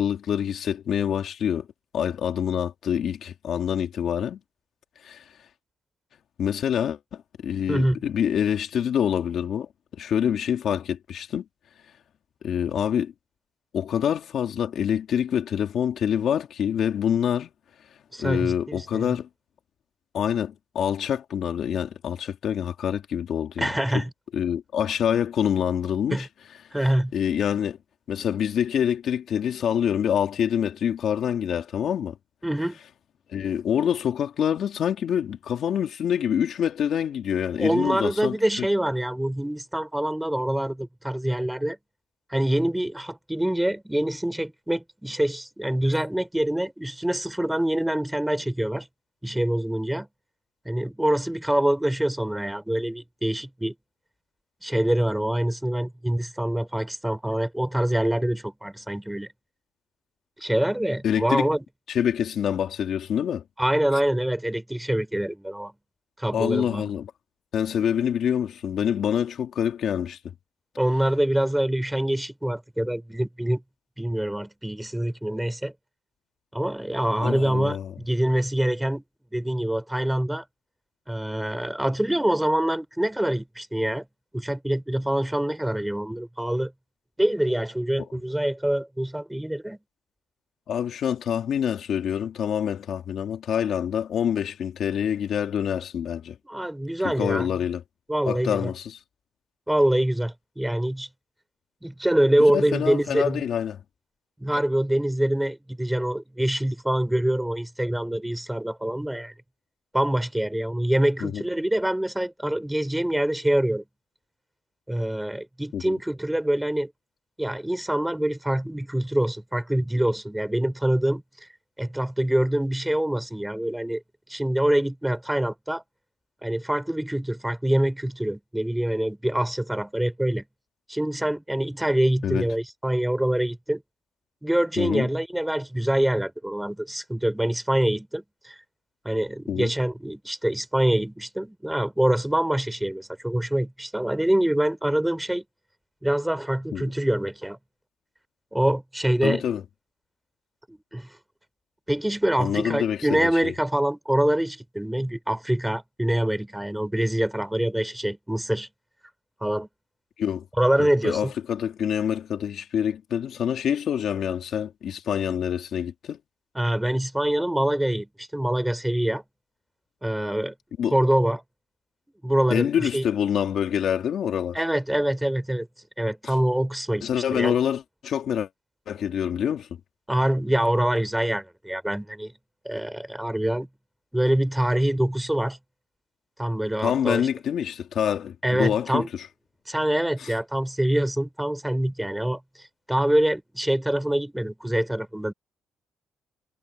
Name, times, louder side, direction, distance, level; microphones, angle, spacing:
voice 1, 0.0-1.7 1.9-4.4 5.0-5.2 6.4-9.7 9.9-11.4 12.4-13.1 13.7-17.5 18.2-19.3 20.1-23.7 24.3-26.3 27.1-27.8 28.1-32.2 33.3-38.7 61.0-61.5 61.9-63.4 66.3-67.1 67.5-70.2 77.2-77.9 90.7-96.4 97.0-97.8 98.3-99.0 102.4-103.8 111.2-111.4 115.7-115.9 132.2-132.4 134.8-135.1 139.5-139.7 146.7-146.9 149.2-149.6 152.4-153.5 160.2-160.4 160.8-166.2 170.8-170.9 172.5-174.6 176.2-176.3 177.0-178.5 178.9-179.7 186.8-189.3 190.2-190.3, left 9 dB, 65° left, 2.9 m, -26 dB
voice 2, 18.1-19.1 23.6-24.1 26.1-26.3 26.7-27.1 32.4-32.8 37.6-41.8 42.3-48.9 49.2-50.1 50.6-53.7 54.6-59.3 60.4-61.6 63.6-65.7 66.2-66.9 70.8-73.6 74.0-75.7 76.5-79.0 79.3-80.4 81.1-84.1 84.3-86.7 87.2-89.8 96.5-97.5 98.1-98.7 99.7-101.1 101.8-103.4 104.4-109.3 109.9-113.8 114.9-116.9 117.4-121.2 121.8-124.0 124.3-125.8 126.4-130.4 130.9-133.8 134.4-138.6 139.0-145.4 146.0-147.6 148.5-149.4 150.7-151.1 151.9-158.7 159.4-159.7 160.6-161.3 166.5-169.2 170.0-170.5 170.9-171.4 172.2-173.0 174.5-175.7 176.0-177.5 180.1-182.3 182.6-183.7 184.1-185.6 186.4-187.3 188.4-189.1 189.7-192.4 192.9-195.3, right 1 dB, 5° right, 4.0 m, -25 dB
cardioid pair, 90°, 0 cm